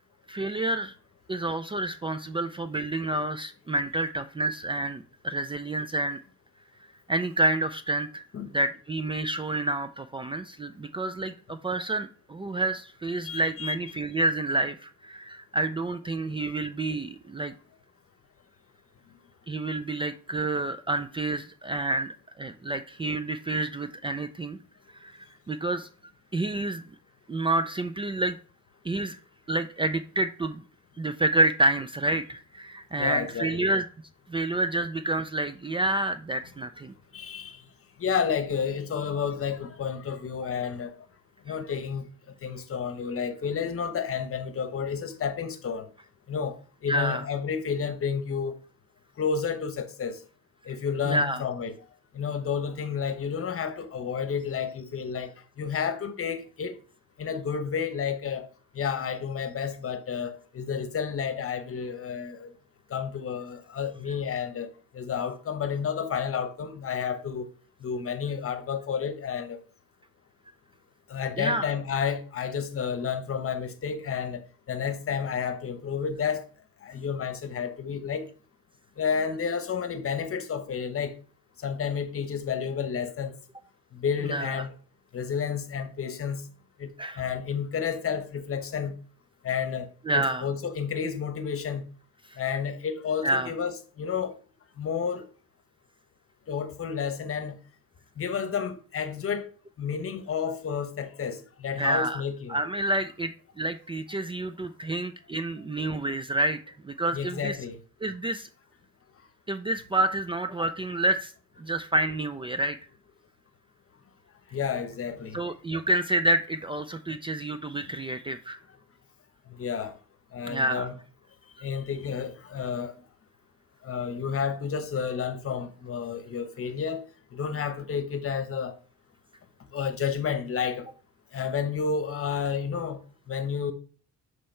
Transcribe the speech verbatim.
Failure is also responsible for building our s- mental toughness and resilience and any kind of strength that we may show in our performance. L- because like a person who has faced like many failures in life, I don't think he will be like he will be like uh, unfazed and uh, like he will be faced with anything, because he is not simply like he's like addicted to difficult times, right? Yeah, And exactly. failure failure just becomes like, yeah, that's nothing. Yeah, like uh, it's all about like a point of view and uh, you know taking things to on you. Like failure is not the end when we talk about it, it's a stepping stone. You know, even Yeah, every failure bring you closer to success if you learn yeah, from it. You know, though the thing like you don't have to avoid it. Like you feel like you have to take it in a good way. Like uh, yeah, I do my best, but uh, is the result that I will uh, come to uh, uh, me and uh, is the outcome, but it's not the final outcome. I have to do many hard work for it, and at that yeah, time i i just uh, learn from my mistake, and the next time I have to improve it. That's your mindset had to be like. And there are so many benefits of failure, like sometimes it teaches valuable lessons, build yeah, and resilience and patience, it and encourage self-reflection, and it's yeah, also increase motivation, and it also yeah, give us you know more thoughtful lesson and give us the exact meaning of uh, success, that how yeah. it's making. I mean, like it like teaches you to think in new ways, right? Because if this Exactly. if this if this path is not working, let's just find new way, right? Yeah, exactly. So you can say that it also teaches you to be creative. Yeah, and Yeah, um, in the uh, uh, uh, you have to just uh, learn from uh, your failure. You don't have to take it as a uh, judgment, like uh, when you uh, you know when you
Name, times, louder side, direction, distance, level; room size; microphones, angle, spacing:
voice 1, 0.3-0.9 1.3-6.2 7.1-8.2 8.5-17.5 19.5-24.6 25.0-25.9 26.3-26.8 27.3-28.4 28.8-29.2 29.5-30.6 31.0-33.9 34.3-36.9 41.5-41.6 46.9-47.2 51.1-51.4 71.4-71.7 84.3-84.7 87.0-87.2 90.1-90.5 92.3-92.4 93.2-93.5 101.8-102.2 102.5-106.6 106.8-107.6 108.0-108.5 109.5-111.3 111.6-112.8 115.3-118.6 120.5-120.9, right 2 dB, 20° right, 0.4 m, -28 dB
voice 2, 13.2-13.8 33.0-33.7 37.1-37.6 38.0-40.9 41.4-42.1 42.4-45.9 46.3-46.6 46.8-48.6 49.2-50.2 50.7-51.7 52.1-55.3 55.6-56.7 57.2-58.5 58.7-62.5 62.9-67.5 67.8-69.6 71.1-76.5 76.8-78.2 79.0-81.1 81.6-83.4 83.9-84.7 85.1-86.4 86.8-86.9 87.2-88.9 89.4-89.9 90.1-91.8 92.4-94.4 94.8-95.2 96.5-97.5 98.2-99.4 99.8-102.6 107.1-107.8 114.5-115.4 119.5-119.9 120.3-120.9 121.6-122.9 123.8-127.0 127.3-128.7 129.7-130.9 131.3-133.0 133.3-133.7, left 7 dB, 50° left, 0.9 m, -31 dB
7.4 x 3.3 x 4.3 m
cardioid pair, 90°, 30 cm